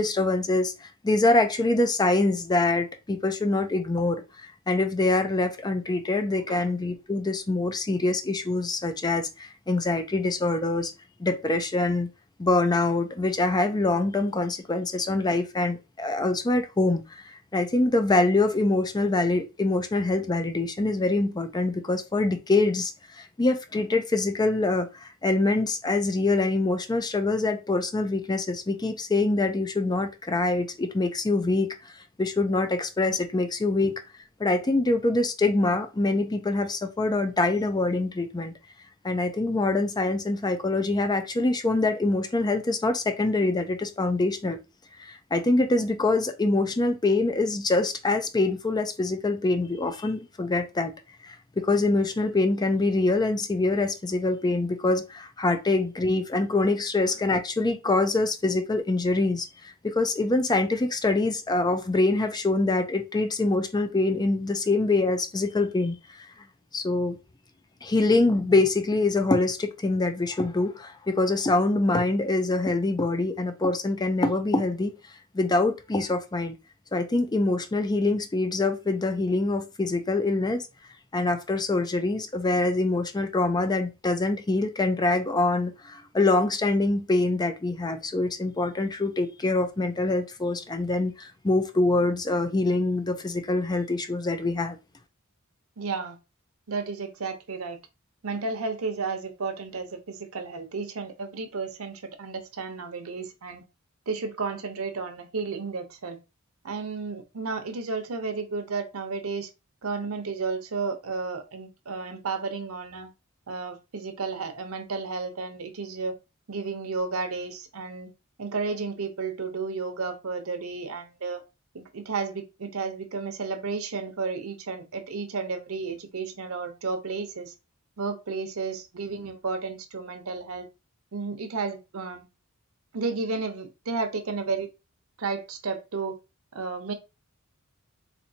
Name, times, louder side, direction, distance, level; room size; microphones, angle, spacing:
voice 1, 0.0-10.9 11.2-12.1 12.4-31.8 32.2-34.0 34.4-38.5 39.0-44.6 45.0-50.9 51.2-66.3 66.7-67.2 67.8-74.9 75.3-76.5 76.9-80.7 81.1-94.8, left 2 dB, 20° left, 0.5 m, -25 dB
voice 2, 95.8-96.2 96.7-97.8 98.2-103.6 104.1-106.2 106.6-109.5 109.8-113.1 113.5-116.1 116.5-118.1 118.4-121.4 121.7-127.5 128.0-130.7 131.1-132.3 132.9-134.7 135.2-136.2 136.5-136.9, right 4 dB, 90° right, 0.7 m, -32 dB
4.3 x 2.7 x 2.7 m
head